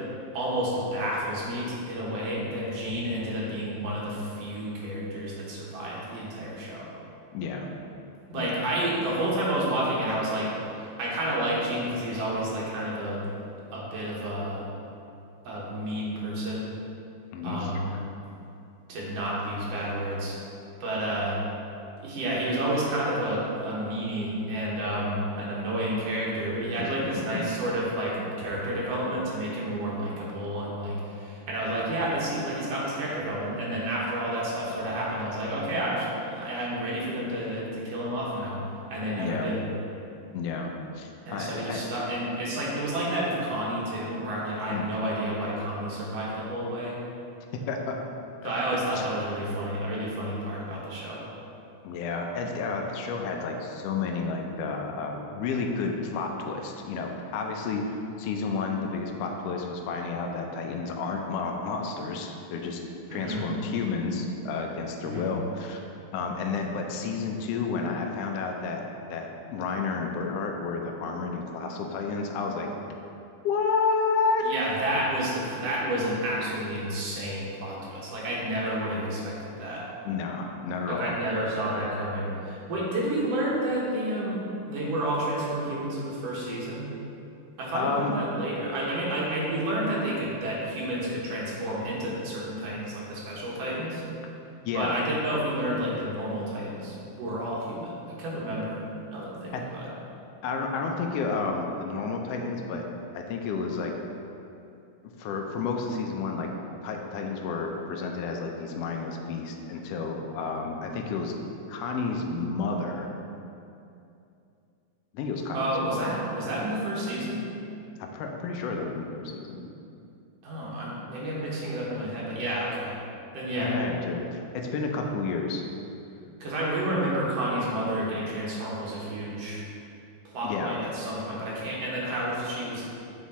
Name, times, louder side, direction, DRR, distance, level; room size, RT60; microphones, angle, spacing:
voice 1, 0.3-6.9 8.3-13.2 13.7-14.7 15.5-16.7 17.4-17.9 18.9-20.4 20.8-21.4 22.0-38.6 38.9-39.7 41.3-47.0 48.4-51.2 63.1-63.5 65.0-65.3 74.4-79.9 80.9-84.4 84.7-86.9 87.6-94.0 94.7-98.8 99.1-99.9 115.5-117.4 120.4-123.0 123.3-123.8 126.4-129.7 130.2-132.8, right 1 dB, 60° right, -5 dB, 2.1 m, -30 dB
voice 2, 7.3-7.7 8.3-8.7 17.3-18.0 26.8-26.9 27.3-27.4 39.2-39.5 40.3-41.8 44.7-44.9 47.7-48.0 48.4-48.5 48.9-49.1 51.8-62.8 63.1-65.8 66.1-68.8 69.1-72.7 73.4-74.5 80.0-81.1 87.7-88.1 94.6-95.0 99.5-99.7 100.4-102.8 103.1-103.9 105.2-106.5 106.8-111.3 111.7-113.1 115.1-116.1 118.0-119.6 123.6-124.2 124.5-125.6 130.4-130.8, left 4 dB, 90° left, 2 dB, 1.4 m, -31 dB
7.0 x 3.6 x 4.2 m, 2.6 s
omnidirectional pair, 3.5 m